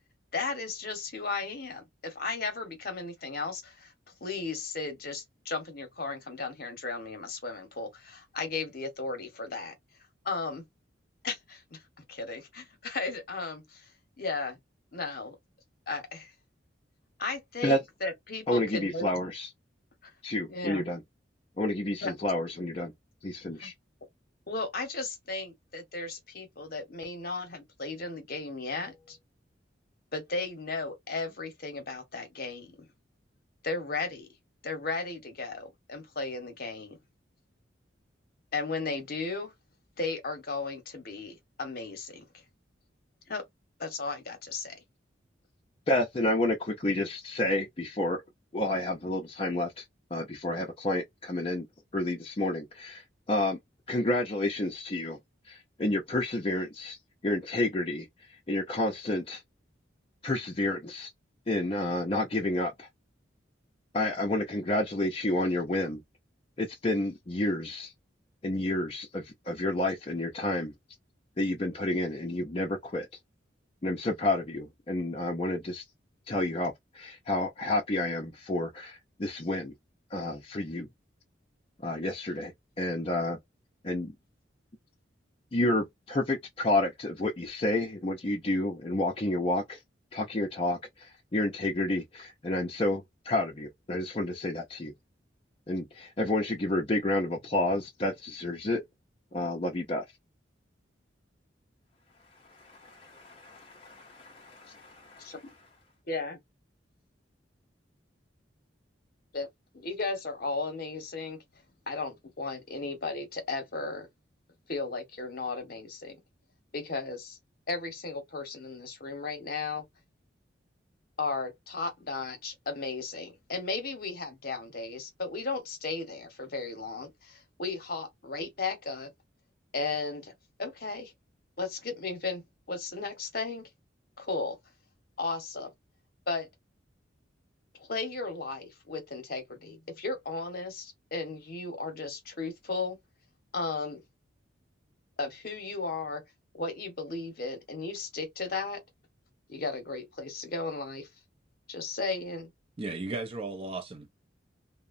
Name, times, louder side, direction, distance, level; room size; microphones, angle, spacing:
voice 1, 0.3-3.9 4.2-9.7 10.2-10.6 11.2-13.8 14.2-14.6 14.9-15.4 15.9-16.3 17.2-19.1 20.0-20.1 20.5-20.9 22.0-22.1 23.6-23.7 24.5-29.2 30.1-32.7 33.6-34.3 34.6-37.0 38.5-39.5 40.0-42.2 43.3-43.4 43.8-44.8 105.2-105.4 106.1-106.4 109.3-109.5 109.7-111.4 111.9-114.1 114.7-116.2 116.7-117.4 117.7-119.8 121.2-129.1 129.7-130.3 130.6-131.1 131.6-133.7 134.2-134.6 135.2-135.7 136.3-136.5 137.8-143.0 143.5-144.0 145.2-146.2 146.6-148.8 149.5-151.1 151.7-152.5, left 3 dB, 55° left, 0.9 m, -35 dB
voice 2, 18.5-19.5 20.2-21.0 21.6-22.9 23.2-23.7 45.9-48.2 48.5-49.8 50.1-51.7 51.9-53.6 53.9-55.2 55.5-57.0 57.2-58.1 58.5-59.4 60.2-61.1 61.5-62.9 63.9-66.0 66.6-67.9 68.4-70.7 71.4-73.1 73.8-75.8 76.3-79.7 80.1-80.9 81.8-82.5 82.8-83.4 83.8-84.1 85.5-89.8 90.1-94.9 95.7-98.8 99.3-100.0 102.5-105.3, left 1 dB, 30° left, 0.5 m, -30 dB
voice 3, 152.8-154.2, right 3 dB, 30° right, 0.5 m, -35 dB
2.8 x 2.0 x 2.5 m
head